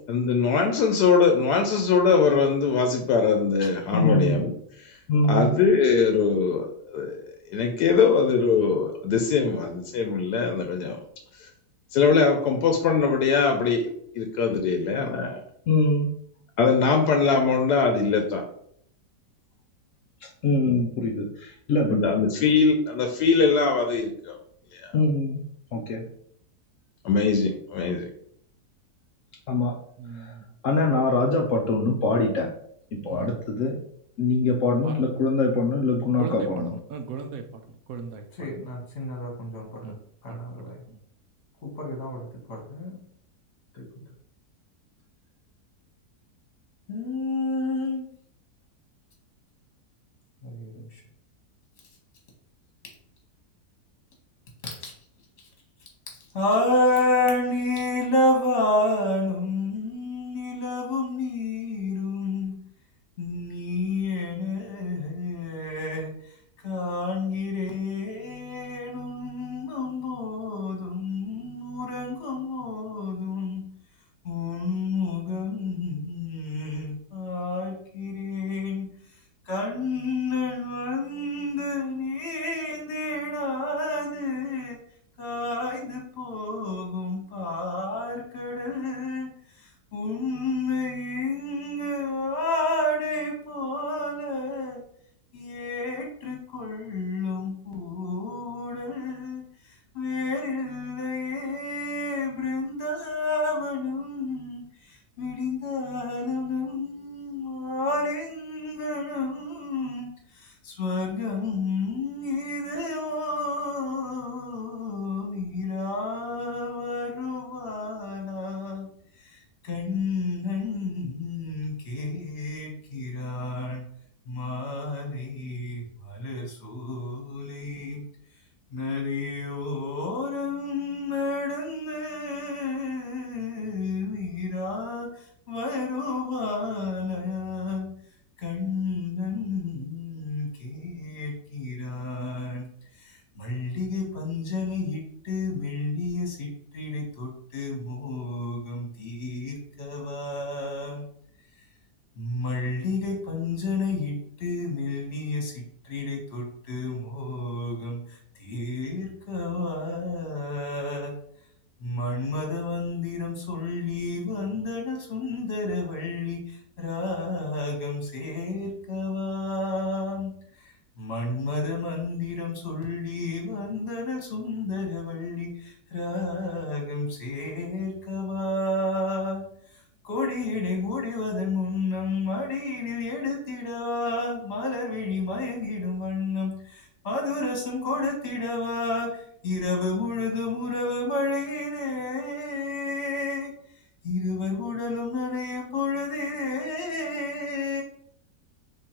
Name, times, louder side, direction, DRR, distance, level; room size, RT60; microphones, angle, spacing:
voice 1, 0.1-4.5 4.8-5.0 5.3-11.0 11.4-11.5 11.9-13.8 14.2-15.4 16.6-18.4 20.7-20.8 21.9-24.4 24.7-24.9 27.0-28.1, left 5 dB, 85° left, 4 dB, 1.2 m, -22 dB
voice 2, 3.9-4.4 5.1-5.5 15.7-16.1 20.4-22.0 24.9-25.4 25.7-26.0 29.5-29.7 30.2-30.3 30.6-32.5 33.0-33.8 34.2-36.7, left 2 dB, 65° left, 0 dB, 0.8 m, -23 dB
voice 3, 30.0-30.5 33.0-33.3 34.6-34.9 36.2-38.5 39.8-40.0 40.3-40.4, right 6 dB, 70° right, 7 dB, 0.9 m, -37 dB
voice 4, 38.3-39.9 40.2-40.8 41.6-43.0 43.7-43.8 46.9-48.1 50.4-51.0 54.6-54.9 56.1-62.5 63.2-66.4 66.6-73.6 74.2-78.9 79.4-84.8 85.2-89.3 89.5-94.8 95.3-118.9 119.2-123.8 124.2-128.0 128.7-137.9 138.4-142.7 143.0-151.0 152.2-161.1 161.8-170.3 170.6-179.4 180.0-193.5 194.0-197.8, left 3 dB, 45° left, 0 dB, 1.3 m, -30 dB
3.7 x 3.0 x 4.3 m, 0.67 s
omnidirectional pair, 1.7 m